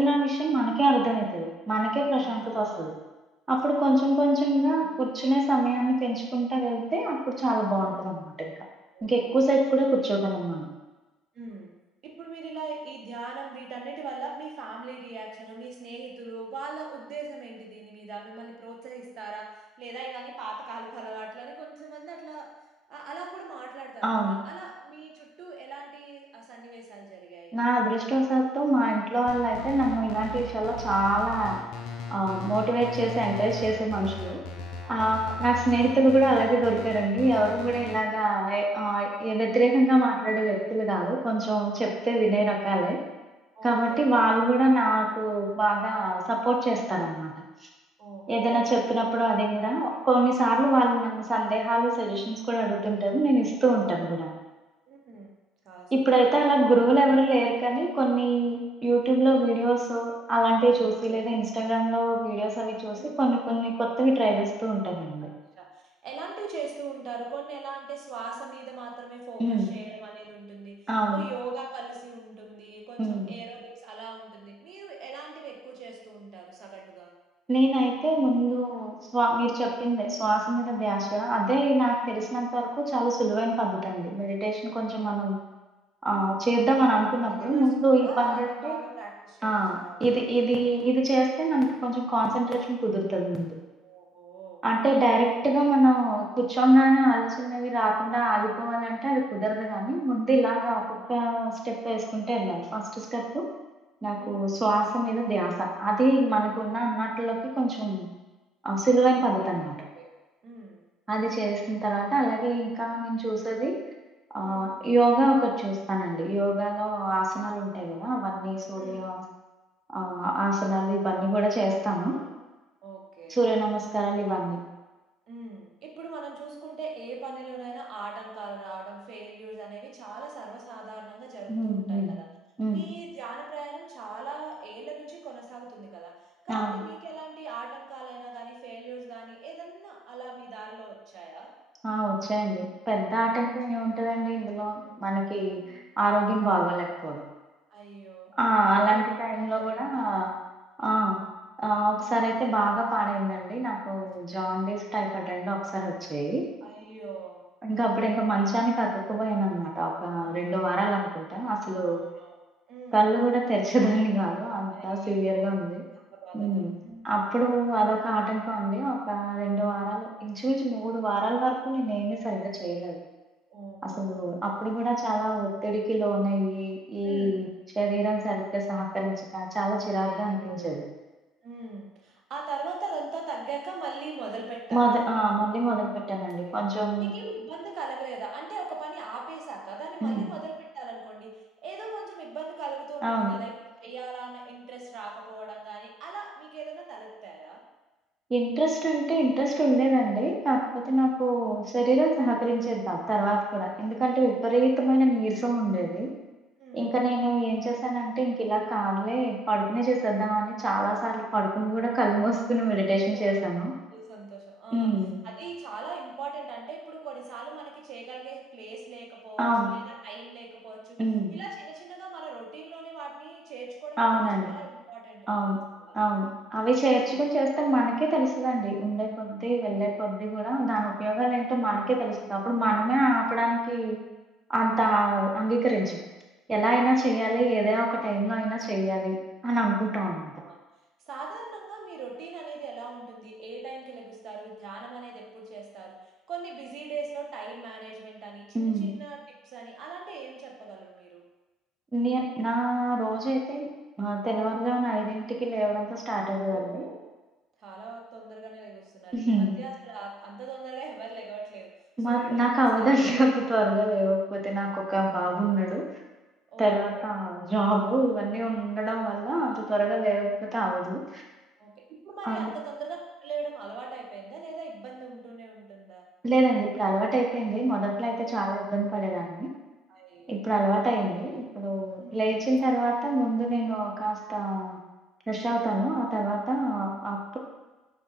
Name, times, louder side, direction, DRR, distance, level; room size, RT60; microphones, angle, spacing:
voice 1, 0.0-2.9 3.5-8.5 9.0-10.7 24.0-24.4 27.5-31.6 32.1-34.4 34.9-43.0 43.6-47.3 48.3-54.4 55.9-65.3 69.4-69.7 70.9-71.2 73.0-73.3 77.5-85.4 86.0-88.8 89.4-93.6 94.6-100.8 101.1-103.4 104.0-108.1 108.6-109.8 111.1-113.7 114.3-119.2 119.9-122.2 123.3-124.6 131.5-132.1 132.6-132.9 136.5-136.7 141.8-147.2 148.4-150.3 150.8-151.2 151.6-156.4 157.6-162.0 162.9-165.8 166.3-166.7 167.0-173.0 173.8-177.5 177.8-180.8 184.7-187.1 190.0-190.3 193.0-193.3 198.3-206.1 206.7-213.7 214.7-215.2 219.4-219.7 221.0-221.3 224.0-224.5 225.3-225.6 225.9-234.0 234.5-236.0 236.5-239.2 239.4-240.3 248.5-248.9 251.9-253.7 254.0-256.8 259.1-259.6 262.0-265.8 266.6-271.2 272.2-272.5 276.2-279.5 280.3-284.8 285.3-287.4, right 2 dB, 25° right, 0 dB, 0.7 m, -25 dB
voice 2, 2.2-2.9 3.7-3.9 4.7-4.9 7.7-8.1 8.9-9.5 11.3-11.7 12.0-22.5 22.9-27.6 32.4-32.7 33.9-34.2 34.8-35.1 38.1-38.3 40.4-40.6 41.1-41.3 43.5-44.2 46.9-47.1 48.0-48.7 53.6-54.2 54.9-55.3 55.6-56.1 56.9-57.2 59.2-59.6 60.8-61.2 62.9-63.2 65.2-65.3 65.5-65.7 66.0-77.1 80.6-80.7 82.8-83.1 84.6-85.3 86.1-86.4 87.3-90.0 93.8-94.6 95.4-95.5 100.7-101.2 104.1-104.5 106.8-106.9 107.2-107.4 109.1-110.1 110.4-110.8 114.4-114.8 117.0-117.5 118.7-119.0 121.8-122.4 122.8-123.4 125.3-132.3 132.7-136.1 136.4-141.5 143.2-143.4 143.9-144.0 144.8-145.0 145.5-145.8 147.7-150.2 151.8-152.1 154.4-154.5 154.8-155.0 156.6-158.1 160.1-160.7 161.8-162.4 162.7-163.1 164.7-165.5 166.1-167.1 173.5-174.1 177.0-177.5 180.0-180.8 181.4-185.0 186.4-186.6 187.0-197.6 200.9-201.1 203.6-204.1 206.6-207.0 211.5-211.9 212.9-213.4 213.9-214.9 215.2-221.0 221.3-226.0 229.4-230.1 232.6-233.2 234.6-234.9 240.0-240.6 241.1-251.2 254.3-254.5 256.3-257.1 257.6-261.7 262.1-263.1 263.7-263.9 265.0-265.6 266.5-267.1 268.8-268.9 269.3-269.7 270.3-270.4 271.6-276.1 278.0-278.4 279.9-280.5 282.0-282.3 286.8-286.9, right 4 dB, 55° right, 0 dB, 0.7 m, -40 dB
sound 1, 29.3-38.0, left 3 dB, 75° left, 0.4 m, -38 dB
4.5 x 2.1 x 2.8 m, 1.1 s
supercardioid pair, 80°, 0 cm